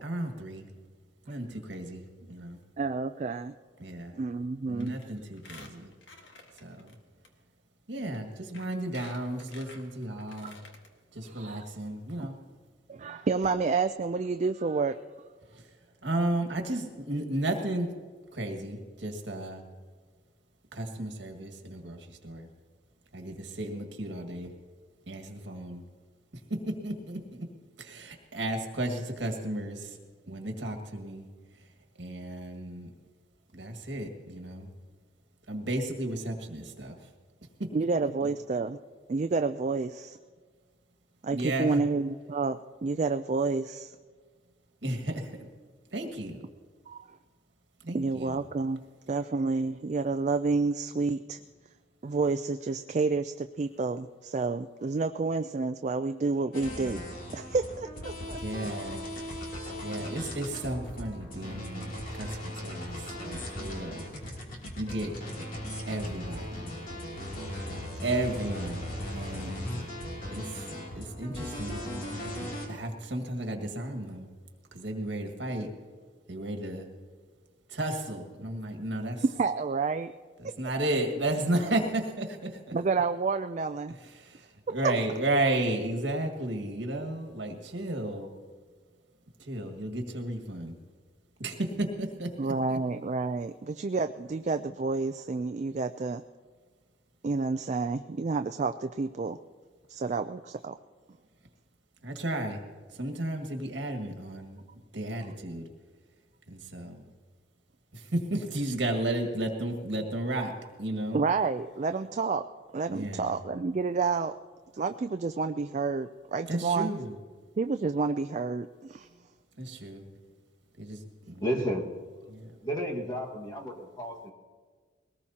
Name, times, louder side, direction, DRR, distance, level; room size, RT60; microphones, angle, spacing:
voice 1, 0.0-0.7 1.3-2.6 3.8-4.2 4.7-5.9 6.6-6.9 7.9-10.6 11.1-12.4 15.5-15.7 16.0-17.9 18.3-19.6 20.7-22.5 23.1-24.5 25.1-25.8 26.5-27.5 27.8-30.0 30.3-31.3 32.0-32.9 33.5-34.7 35.5-37.1 37.6-37.7 41.3-41.8 44.8-45.5 45.9-46.5 47.8-48.4 58.4-59.0 59.8-64.0 64.8-65.1 65.9-66.8 68.0-68.9 69.1-69.6 70.2-70.7 71.0-74.3 74.7-75.7 76.3-76.9 77.7-79.2 80.4-82.8 84.0-88.3 89.4-90.7 91.4-92.8 102.0-102.6 102.9-104.6 104.9-105.7 106.5-107.0 107.9-110.5 110.8-111.2 112.9-113.4 116.5-117.2 119.6-120.0 120.8-121.5 122.3-122.6, right 1 dB, 70° right, 4 dB, 1.9 m, -33 dB
voice 2, 2.8-3.5 4.2-5.0 10.4-10.5 11.2-11.6 12.9-15.0 37.7-38.8 39.1-40.2 41.2-44.0 46.9-47.1 47.9-48.8 49.1-51.4 52.0-57.0 57.3-58.4 79.2-80.1 82.7-83.9 84.7-84.8 92.4-96.2 97.2-99.4 99.9-100.7 111.1-112.5 112.7-114.3 114.7-116.9 117.6-119.1, right 4 dB, 40° right, 8 dB, 0.3 m, -29 dB
Squeak, 4.8-5.0 5.3-6.9 7.2-7.3 8.1-8.2 8.5-10.9 11.3-11.4 11.6-11.7, left 2 dB, 75° left, 1.8 m, -50 dB
sound 1, 56.5-72.7, equal, 45° left, 2.9 m, -38 dB
voice 3, 121.4-121.9 122.6-124.3, equal, 20° left, 0 dB, 1.6 m, -32 dB
22.0 x 18.5 x 2.9 m, 1.5 s
head